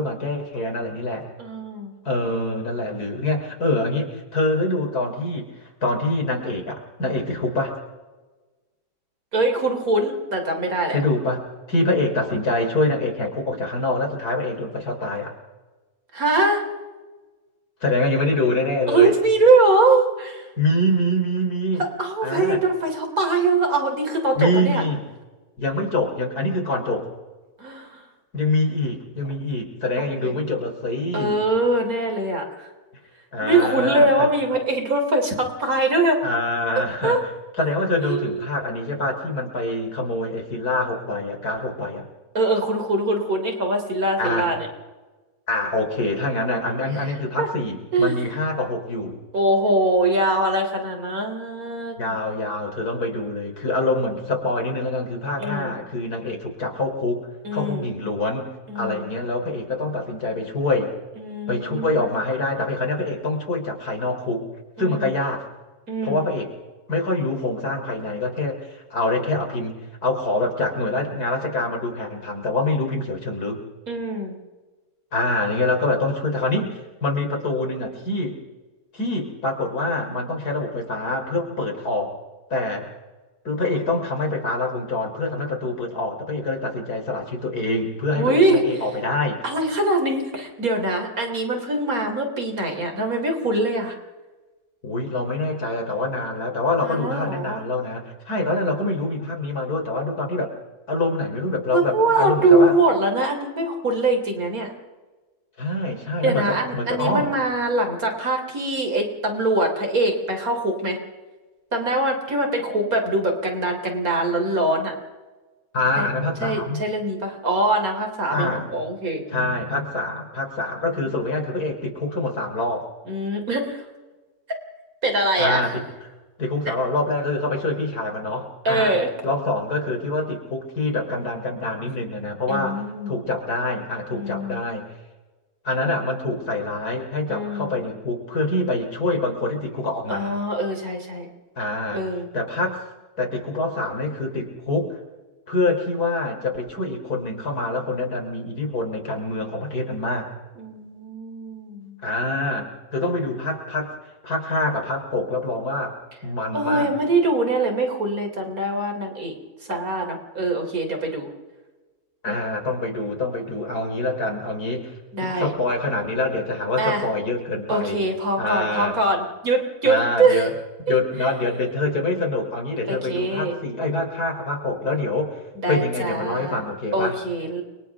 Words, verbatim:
มาแก้แค้นอะไรนี่แหละ เออเออนั่นแหละหรือเนี่ยเอออย่างนี้เธอได้ดูตอนที่ตอนที่นางเอกอะนางเอกติดคุกปะเอ้ยคุ้นๆแต่จำไม่ได้แหละได้ดูปะที่พระเอกตัดสินใจช่วยนางเอกแหกคุกออกจากข้างนอกแล้วสุดท้ายพระเอกโดนไฟช็อตตายอะฮะแสดงว่ายังไม่ได้ดูแน่ๆเลยเอ้ยมีด้วยเหรอมีมีมีมีเอาไฟอ่าโดนไฟช็อตตายเหรอเอานี่คือตอนจบมีปะเนี่ยมียังไม่จบยังอันนี้คือก่อนจบยังมีอีกยังมีอีกแสดงโอเคว่ายังดูไม่จบแล้วสิเออแน่เลยอ่ะอ่ไม่คุ้นเลยว่ามีา พระเอกโดนไฟช็อตตายด้วยอ่าแสดงว่าเธอดูถึงภาคอันนี้ใช่ป่ะที่มันไปขโมยไอซิลล่าหกใบอะการ์ดหกใบอะเออเออคุ้นคุ้นคุ้นคุ้นไอ้คำว่าซิลล่าซิลล่าอ่าเนี่ยอ่าโอเคถ้างั้นนะอันนั้นอันนี้คือภาคสี่มันมีห้ากับหกอยู่โอ้โหยาวอะไรขนาดนั้นยาวยาวเธอต้องไปดูเลยคืออารมณ์เหมือนสปอยนิดนึงแล้วกันคือภาคห้าอืมคือนางเอกถูกจับเข้าคุกอืเข้าคุกหญิงมล้วนอือะไรอย่างเงี้ยมแล้วพระเอกก็ต้องตัดสินใจไปช่วยอืไปช่วยออกมาให้ได้แต่พระเอกครั้งนี้พระเอกต้องช่วยจากภายนอกคุกอืซึ่งมันก็ยาก มอืมเพราะว่าพระเอกไม่ค่อยรู้โครงสร้างภายในก็แค่เอาได้แค่เอาพิมพ์เอาขอแบบจากหน่วยราชงานราชการมาดูแผนผังแต่ว่าไม่รู้พิมพ์เขียวเชิงลึกอืมอ่าอย่างเงี้ยเราก็แบบต้องช่วยแต่คราวนี้มันมีประตูหนึ่งอ่ะที่ที่ปรากฏว่ามันต้องใช้ระบบไฟฟ้าเพื่อเปิดออกแต่พระเอกต้องทำให้ไฟฟ้าลัดวงจรเพื่อทำให้ประตูเปิดออกแต่พระเอกก็เลยตัดสินใจสละชีวิตตัวเองเพื่อให้พอุ้ยระเอกนางเอกออกไปได้อะไรขนาดนี้เดี๋ยวนะอันนี้มันเพิ่งมาเมื่อปีไหนอ่ะทำไมไม่คุ้นเลยอ่ะอุ้ยเราไม่แน่ใจอะแต่ว่านานแล้วแต่ว่าเราก็นานแล้วเหรอดูภาคนั้นนานแล้วนะใช่แล้วเราก็ไม่รู้มีภาคนี้มาด้วยแต่ว่าด้วยความที่แบบอารมณ์ไหนไม่รู้แบบเราแบบเพราะว่าเราดูอารมณ์เหมือนกับว่า หมดแล้วนะอันนี้ไม่คุ้นเลยจริงนะเนี่ยใช่ใช่เดี๋ยวนะแล้วเหมือนกับอันอันเหมือนกับอ๋อนี้มันมาหลังจากภาคที่ไอ้ตำรวจพระเอกไปเข้าคุกไหมจำได้ว่าที่มันเป็นคุกแบบดูแบบกันดารกันดารร้อนๆอ่ะอ่าใช่อันนั้นภาคใช่สามใช่เรื่องนี้ปะอ๋อนะภาคสามอ่เหรออ๋อาโอเคใช่ภาคสามภาคสามก็คือสรุปง่ายๆคือพระเอกติดคุกทั้งหมดสามรอบอืมเป็นอะไรอ่าอ่ะติดติดคุกสามรอบรอบแรกก็คือเข้าไปช่วยพี่ชายมันเนาะเออ่ารออบสองก็คือที่ว่าติดคุกที่แบบกันดารกันดารนิดนึงอะนะเพราะอืว่าถูกจับมได้อ่าถูอืกจับได้มอันนั้นอ่ะมันถูกใส่ร้ายให้อืจับเข้าไปในมคุกเพื่อที่ไปช่วยบางคนที่ติดคุกก็ออกอ๋อมา เออใช่ใช่อ่าเออแต่ภาคแต่ติดคุกรอบสามนี่คือติดคุกเพื่อที่ว่าจะไปช่วยอีกคนหนึ่งเข้ามาแล้วคนนั้นดันมีอิทธิพลในการเมืองของประเทศนั้นมากอืม อ่าเธอต้องไปดูภาคภาคภาคห้ากับภาคหกรับรองว่ามันเออมากยังไม่ได้ดูเนี่ยเลยไม่คุ้นเลยจำได้ว่านางเอกซาร่าเนาะเออโอเคเดี๋ยวไปดูอ่าต้องไปดูต้องไปดูเอางี้แล้วกันเอางี้ได้สปอยขนาดนี้แล้วเดี๋ยวจะหาว่าอ่ะสปอยเยอะเกินไปโอเคพออ่าก่อนพอก่อนหยุดหยุอ่าด เดี๋ยวหยุดนะเดี๋ยวเดี๋ยวเธอจะไม่สนุกเอางี้เดี๋ยวเธอโอเคไปดูภาคสี่ไอ้ยภาคห้ากับภาคหกแล้วเดี๋ยวได้เป็นยังไงจ้าเดี๋ยวมาเล่าให้ฟังโอเคโอปะเค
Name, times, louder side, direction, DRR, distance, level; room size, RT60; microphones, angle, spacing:
voice 1, 0.0-1.3 2.0-5.5 5.8-7.8 10.9-15.3 17.8-19.1 20.6-21.8 22.2-22.6 24.4-25.0 25.6-27.1 28.3-31.4 33.3-34.3 36.2-37.2 37.6-42.1 44.2-44.5 45.5-49.2 52.0-60.9 61.5-64.4 64.8-65.4 66.0-66.5 66.9-73.6 75.1-78.4 78.9-82.1 82.5-82.9 83.4-89.4 94.8-100.5 100.9-102.7 105.6-107.3 115.7-116.8 118.3-118.6 119.3-122.9 125.4-125.8 126.4-128.9 129.2-134.9 135.6-140.3 141.6-142.0 142.3-142.8 143.2-145.0 145.5-150.3 152.0-153.9 154.2-156.0 156.2-156.9 162.2-164.9 165.2-168.0 168.4-169.0 169.8-170.5 170.9-175.4 175.7-177.2, left 2 dB, 80° left, 3 dB, 4.1 m, -25 dB
voice 2, 1.4-1.9 9.3-11.0 16.1-16.7 18.9-20.5 21.8-24.8 27.6-28.0 30.0-30.4 31.1-32.7 33.4-36.2 37.0-37.2 38.0-38.4 42.3-44.7 47.4-47.5 47.9-48.2 49.3-52.2 55.4-55.7 57.4-57.9 58.7-59.1 61.2-62.1 64.8-65.2 65.9-66.3 73.9-74.4 88.1-88.6 89.4-94.0 96.8-97.6 101.7-104.7 106.2-111.0 111.7-114.9 116.0-116.1 116.4-119.2 123.1-123.8 125.0-125.6 128.7-129.1 132.5-133.2 134.1-134.6 137.3-137.9 140.1-141.3 141.9-142.3 150.6-152.1 156.5-159.3 159.7-161.3 165.1-165.5 166.8-167.1 167.7-170.5 172.9-173.6 175.6-176.6 176.9-177.6, right 2 dB, 65° right, 3 dB, 3.9 m, -22 dB
30.0 x 25.0 x 3.6 m, 1.2 s
omnidirectional pair, 1.6 m